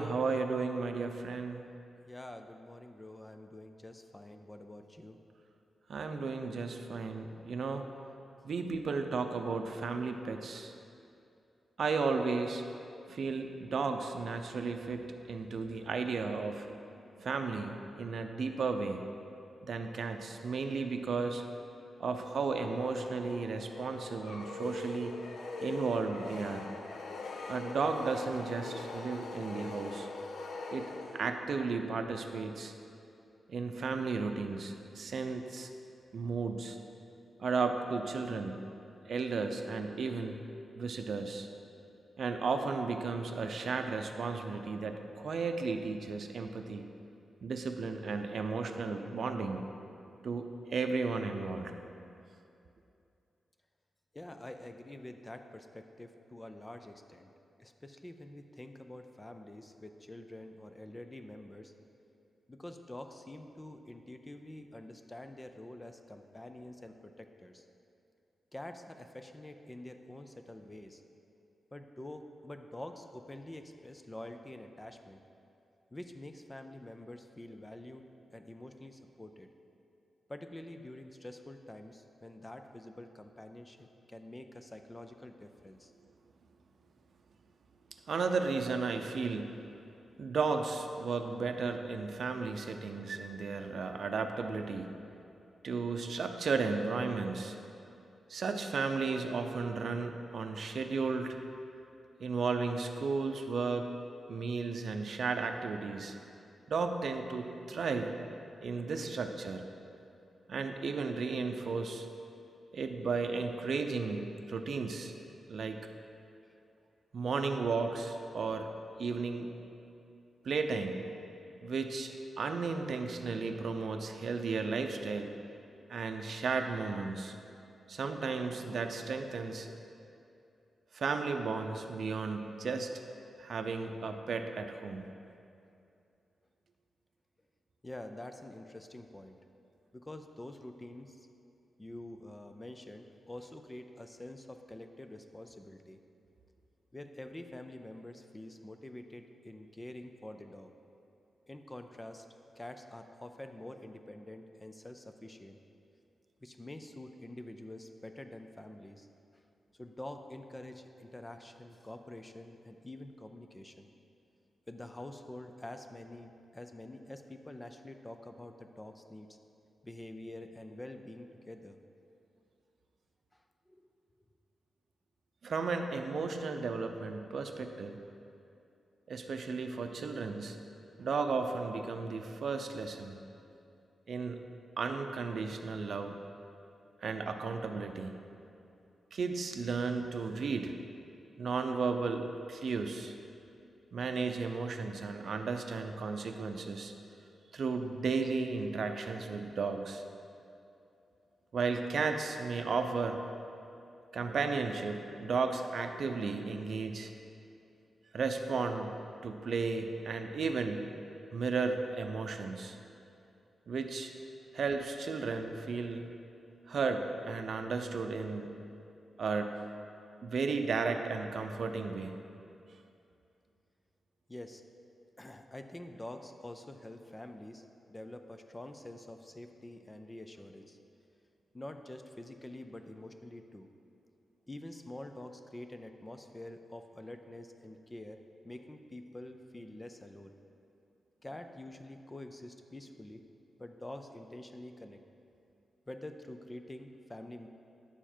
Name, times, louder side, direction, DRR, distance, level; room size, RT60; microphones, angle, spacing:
voice 1, 0.0-1.7 5.9-7.8 8.4-10.7 11.8-12.6 13.1-16.7 17.2-19.0 19.6-21.4 22.0-25.1 25.6-26.7 27.5-30.1 30.7-30.9 31.1-32.7 33.5-35.7 36.1-36.8 37.4-38.6 39.1-40.4 40.8-41.5 42.2-46.8 47.4-49.6 50.2-51.8 88.1-89.6 90.2-94.9 95.6-97.6 98.3-101.4 102.2-103.9 104.3-106.1 106.7-108.1 108.6-109.6 110.5-112.1 112.7-115.1 115.5-115.8 117.1-118.7 119.0-119.5 120.4-121.0 121.6-125.4 125.9-127.3 127.9-129.7 130.9-132.9 133.4-135.1 175.4-178.0 179.1-180.6 181.0-183.2 184.1-184.4 184.8-186.1 187.0-188.1 189.1-190.8 191.4-193.1 193.9-196.9 197.5-200.0 201.5-203.2 204.1-207.1 208.1-209.0 209.2-210.9 211.3-212.8 213.7-214.1 214.5-216.0 216.7-218.5 219.2-219.6 220.2-222.1, right 4 dB, 65° right, 6 dB, 0.6 m, -34 dB
voice 2, 2.1-5.2 54.1-57.3 57.6-61.7 62.5-67.7 68.5-71.0 71.7-75.2 75.9-78.0 78.3-79.5 80.3-85.9 108.8-109.2 137.8-139.4 139.9-141.3 141.8-146.0 146.9-150.7 151.5-152.2 152.6-155.6 156.4-159.1 159.3-159.4 159.8-163.9 164.7-169.4 169.8-171.8 173.3-173.8 181.0-181.1 224.3-224.6 225.2-230.8 231.5-233.7 234.5-240.3 241.2-243.2 243.6-245.0 245.9-247.5, left 1 dB, 15° left, 6 dB, 0.5 m, -47 dB
sound 1, 22.5-31.6, left 3 dB, 75° left, 0.7 m, -42 dB
10.0 x 7.0 x 4.4 m, 2.6 s
wide cardioid pair, 120°, 0 cm